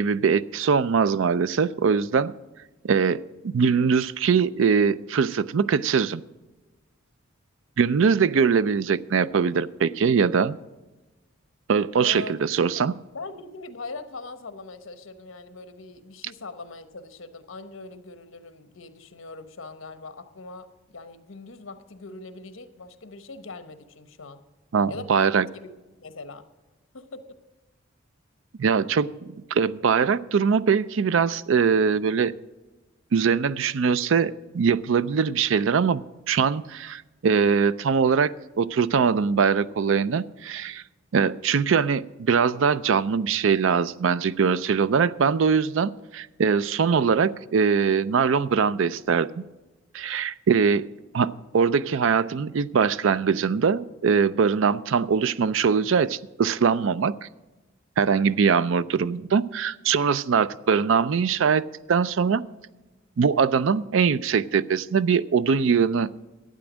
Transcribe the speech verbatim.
gibi bir etkisi olmaz maalesef. O yüzden e, gündüzki e, fırsatımı kaçırırım. Gündüz de görülebilecek ne yapabilirim peki, ya da o, o şekilde sorsam? Ben kesin bir bayrak falan sallamaya çalışırdım, yani böyle bir, bir şey sallamaya çalışırdım. Anca öyle görülürüm diye düşünüyorum şu an galiba. Aklıma yani gündüz vakti görülebilecek başka bir şey gelmedi çünkü şu an. Ha, Ya da bayrak bayrak. gibi mesela. Ya çok e, bayrak durumu belki biraz e, böyle üzerine düşünülse yapılabilir bir şeyler, ama şu an e, tam olarak oturtamadım bayrak olayını. E, çünkü hani biraz daha canlı bir şey lazım bence görsel olarak. Ben de o yüzden e, son olarak e, naylon branda isterdim. E, ha- Oradaki hayatımın ilk başlangıcında e, barınağım tam oluşmamış olacağı için ıslanmamak herhangi bir yağmur durumunda. Sonrasında artık barınağımı inşa ettikten sonra bu adanın en yüksek tepesinde bir odun yığını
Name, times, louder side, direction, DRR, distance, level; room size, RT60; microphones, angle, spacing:
voice 1, 0.0-2.3 2.8-6.2 7.8-10.6 11.7-12.9 24.7-25.5 28.6-29.2 29.5-32.3 33.1-40.8 41.1-49.4 49.9-50.9 51.1-57.1 58.0-62.4 63.2-66.1, right 6 dB, 70° right, 17 dB, 0.4 m, -22 dB
voice 2, 12.0-12.4 12.7-20.7 20.9-24.4 24.9-25.7 26.0-26.5 26.9-27.4, left 3 dB, 75° left, 10 dB, 1.0 m, -41 dB
12.0 x 8.8 x 6.2 m, 1.1 s
head